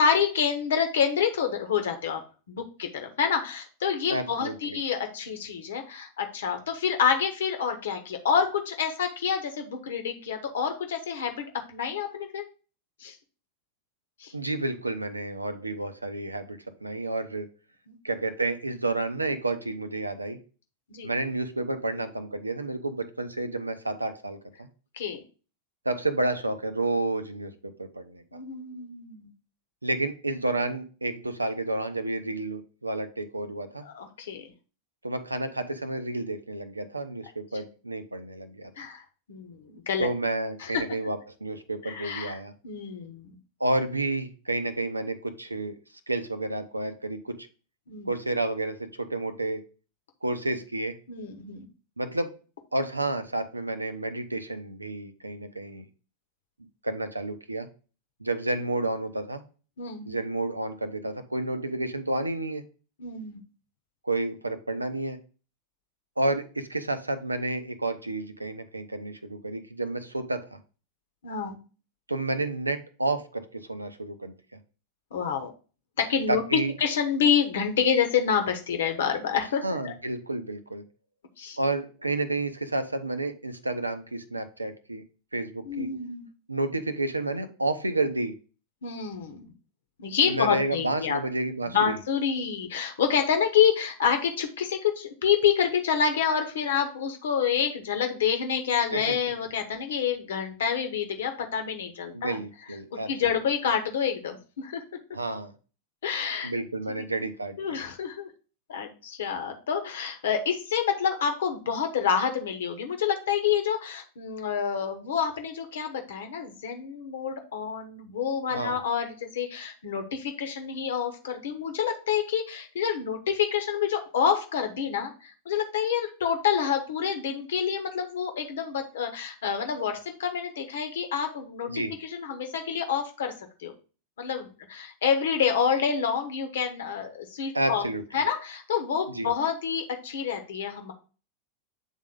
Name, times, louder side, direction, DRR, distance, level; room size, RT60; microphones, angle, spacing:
voice 1, 0.0-2.2 2.5-12.4 13.0-13.1 14.2-14.3 17.9-18.0 20.9-21.1 25.0-25.2 28.3-29.3 33.8-34.5 38.8-39.0 39.3-40.1 40.6-40.8 41.8-42.4 42.6-43.4 47.9-48.1 51.1-51.7 59.8-60.1 63.0-63.4 71.2-71.6 75.1-75.5 76.0-76.4 76.8-79.9 81.4-81.6 85.6-86.3 88.8-89.4 90.0-91.2 91.7-102.4 103.1-104.8 106.0-106.5 107.0-107.1 107.6-108.3 108.7-131.7 132.0-133.3 133.6-133.7 134.2-137.8 138.1-140.9, left 7 dB, 60° left, 6 dB, 1.0 m, -28 dB
voice 2, 4.1-4.8 14.3-17.5 18.0-20.4 21.0-24.7 25.8-28.4 29.8-33.8 35.0-38.7 40.0-42.5 43.6-45.8 46.1-47.5 48.1-49.6 50.2-50.9 52.0-52.3 52.7-55.8 56.8-57.7 58.2-59.4 60.1-62.6 64.0-65.2 66.2-70.6 72.1-74.3 76.3-76.7 79.6-80.8 81.6-85.0 85.3-85.9 86.5-88.3 90.3-92.0 98.9-99.0 102.1-103.3 105.1-105.5 106.4-107.6 118.5-118.8 131.7-131.9 137.5-138.0 139.1-139.3, right 2 dB, 85° right, 10 dB, 0.6 m, -30 dB
8.1 x 3.6 x 3.7 m, 0.36 s
figure-of-eight pair, 90°, 0 cm